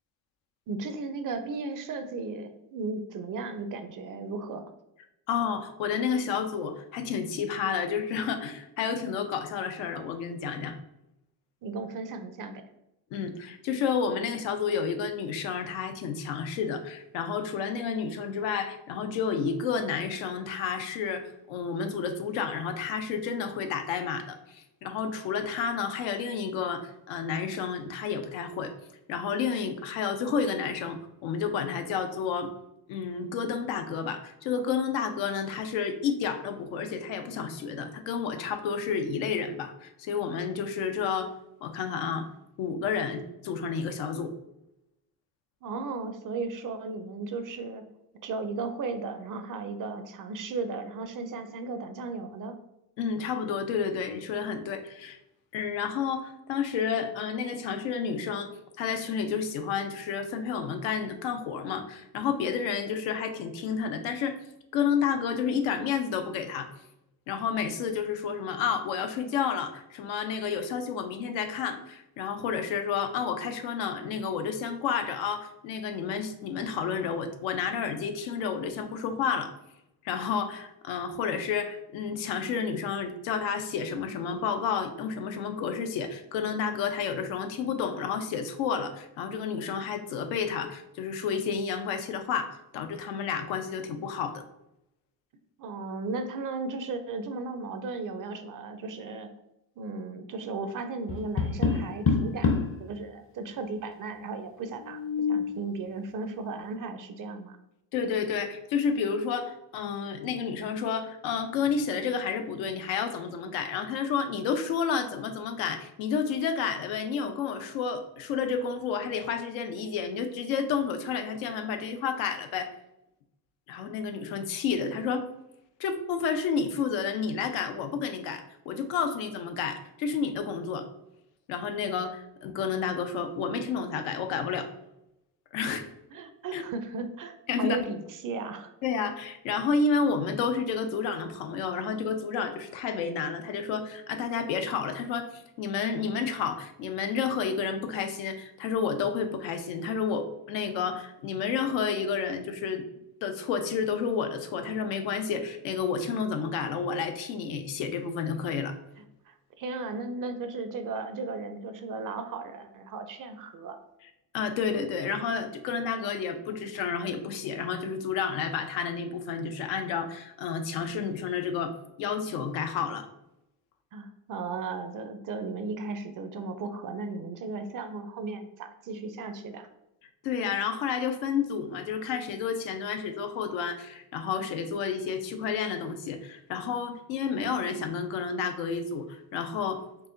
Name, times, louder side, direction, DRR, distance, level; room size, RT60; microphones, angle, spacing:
voice 1, 0.7-4.7 11.6-12.6 45.6-47.9 48.2-52.6 95.6-99.3 99.8-107.6 136.1-138.7 159.3-163.8 173.9-179.7, right 3 dB, 45° right, 9 dB, 0.6 m, -35 dB
voice 2, 5.3-10.8 13.1-28.7 29.1-32.5 32.9-41.3 41.6-42.3 42.6-44.3 53.0-55.2 55.5-58.5 58.8-64.4 64.7-66.7 67.3-79.5 80.0-94.4 107.9-122.7 123.7-125.3 125.8-130.9 131.5-134.7 135.5-135.9 136.5-136.6 137.5-137.8 138.8-152.8 153.2-158.8 164.3-171.7 172.0-173.1 180.2-189.8, left 6 dB, 75° left, 7 dB, 0.7 m, -30 dB
Tap, 101.1-102.8 104.8-105.5, left 5 dB, 30° left, 0.6 m, -27 dB
4.6 x 2.9 x 2.6 m, 0.87 s
supercardioid pair, 70°, 47 cm